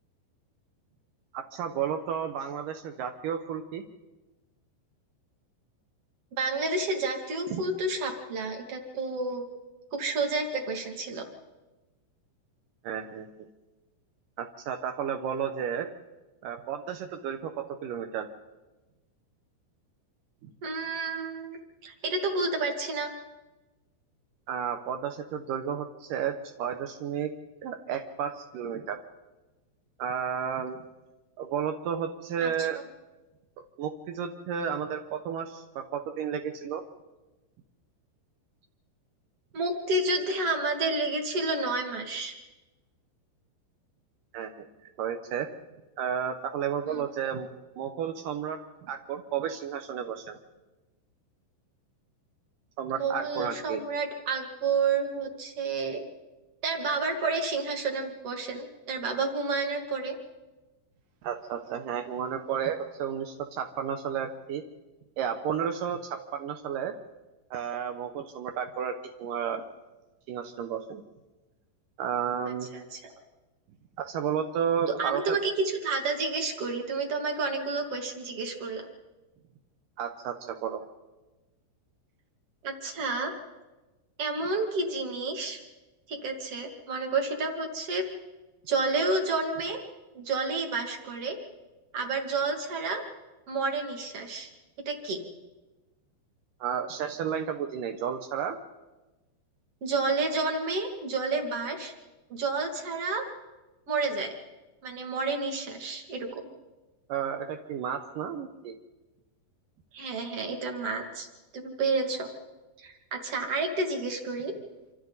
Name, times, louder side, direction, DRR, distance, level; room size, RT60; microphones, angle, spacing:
voice 1, 1.3-3.8 7.5-7.6 12.8-13.5 14.4-15.9 16.4-18.3 20.4-20.5 24.5-27.3 27.6-29.0 30.0-30.8 31.4-32.8 33.8-36.8 44.3-44.7 45.0-45.5 46.0-47.5 47.8-50.4 52.8-53.8 61.2-64.6 65.2-66.9 67.5-69.6 70.3-71.0 72.0-72.7 74.0-75.4 80.0-80.8 96.6-98.6 107.1-108.7, right 8 dB, 80° right, 5 dB, 1.9 m, -32 dB
voice 2, 6.4-9.4 9.9-11.2 20.6-23.1 32.4-32.7 39.5-42.3 46.9-47.0 52.9-56.0 56.6-60.1 72.5-73.0 75.0-78.9 82.6-83.3 84.2-85.6 86.1-88.1 88.7-89.8 90.1-91.4 91.9-93.0 93.5-94.5 94.9-95.2 99.8-101.9 102.3-103.2 103.9-104.4 104.8-106.4 109.9-111.3 111.5-112.3 112.8-114.5, right 3 dB, 40° right, 3 dB, 2.6 m, -30 dB
27.0 x 26.0 x 4.1 m, 1.1 s
omnidirectional pair, 5.3 m